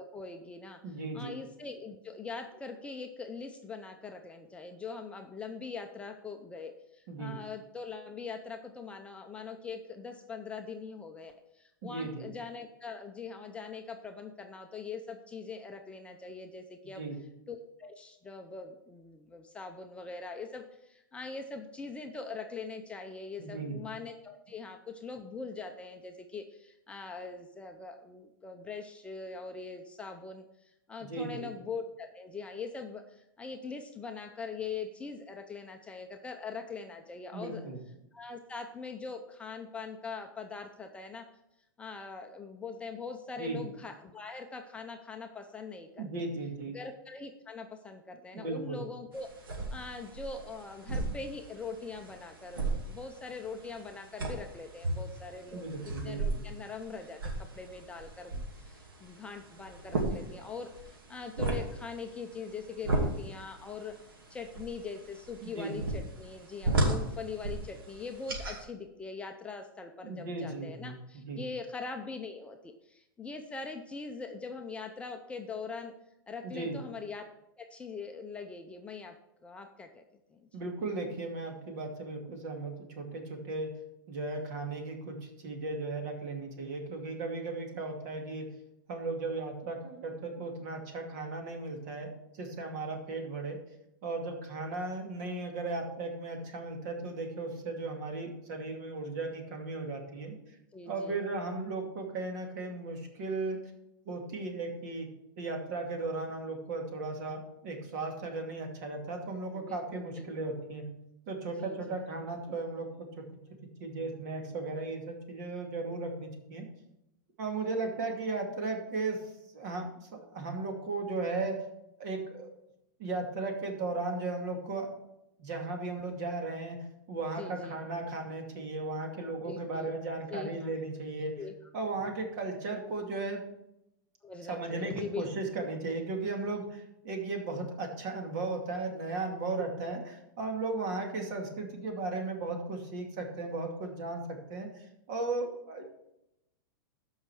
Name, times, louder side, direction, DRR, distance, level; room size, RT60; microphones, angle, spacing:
voice 1, 0.0-0.8 1.1-17.0 17.5-37.6 38.1-41.3 41.8-46.2 46.7-49.3 49.7-63.9 64.3-75.9 76.3-77.2 77.6-79.2 79.4-80.0 80.3-80.5 100.7-101.2 109.5-110.3 111.5-112.0 127.4-127.8 129.3-129.9 130.3-130.8 131.4-131.5 134.2-135.5 135.8-135.9 139.6-140.0, left 4 dB, 10° left, 4 dB, 0.6 m, -42 dB
voice 2, 0.8-1.3 7.1-7.4 11.8-12.3 16.8-17.2 23.4-23.8 31.0-31.5 37.3-37.8 43.4-43.6 45.9-46.7 48.3-48.8 55.5-56.4 65.4-65.7 70.0-71.0 71.3-71.4 76.4-76.8 80.5-83.7 84.1-88.5 88.9-93.6 94.0-100.4 100.9-103.6 104.1-105.1 105.4-110.9 111.3-113.2 113.8-116.7 117.4-121.5 122.0-122.5 123.0-124.9 125.4-126.8 127.1-131.4 131.7-133.4 134.5-145.8, right 3 dB, 50° right, 3 dB, 2.4 m, -36 dB
sound 1, 49.1-68.6, right 2 dB, 90° right, 2.6 m, -36 dB
13.5 x 5.6 x 4.8 m, 0.85 s
hypercardioid pair, 145°, 12 cm